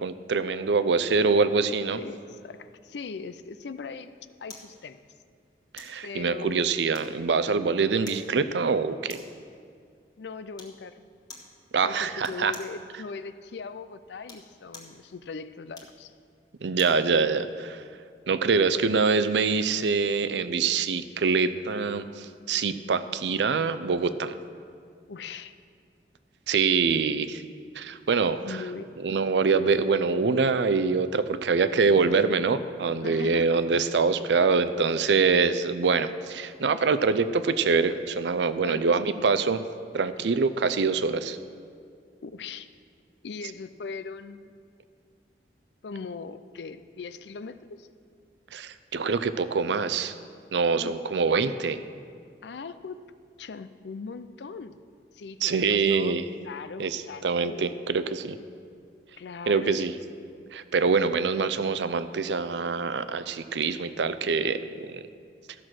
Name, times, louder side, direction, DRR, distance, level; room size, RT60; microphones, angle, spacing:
voice 1, 0.0-2.0 5.7-9.2 11.7-12.5 16.6-17.8 18.3-24.3 26.5-27.4 27.7-28.6 29.0-39.6 39.9-41.4 48.5-50.2 50.5-51.8 55.4-56.3 56.8-58.4 59.5-59.9 60.5-65.0, right 4 dB, 85° right, 12 dB, 0.5 m, -25 dB
voice 2, 1.9-4.1 4.4-5.0 6.0-6.7 10.2-11.1 11.8-16.1 25.1-25.6 28.4-29.0 33.0-33.6 38.6-39.2 40.0-40.3 42.2-42.7 43.2-44.5 45.8-47.9 50.7-51.0 52.4-53.1 53.4-54.8 55.1-56.2 56.4-57.8 59.2-59.8 60.4-60.5, left 4 dB, 75° left, 12 dB, 0.5 m, -40 dB
sound 1, 4.5-4.7 5.8-6.0 6.9-7.4 8.1-8.3 9.1-9.4 10.6-10.8 11.3-11.5 12.2-12.8 14.1-15.0 15.7-17.0 17.5-17.6, left 3 dB, 25° left, 1.4 m, -47 dB
14.0 x 6.1 x 6.2 m, 2.2 s
head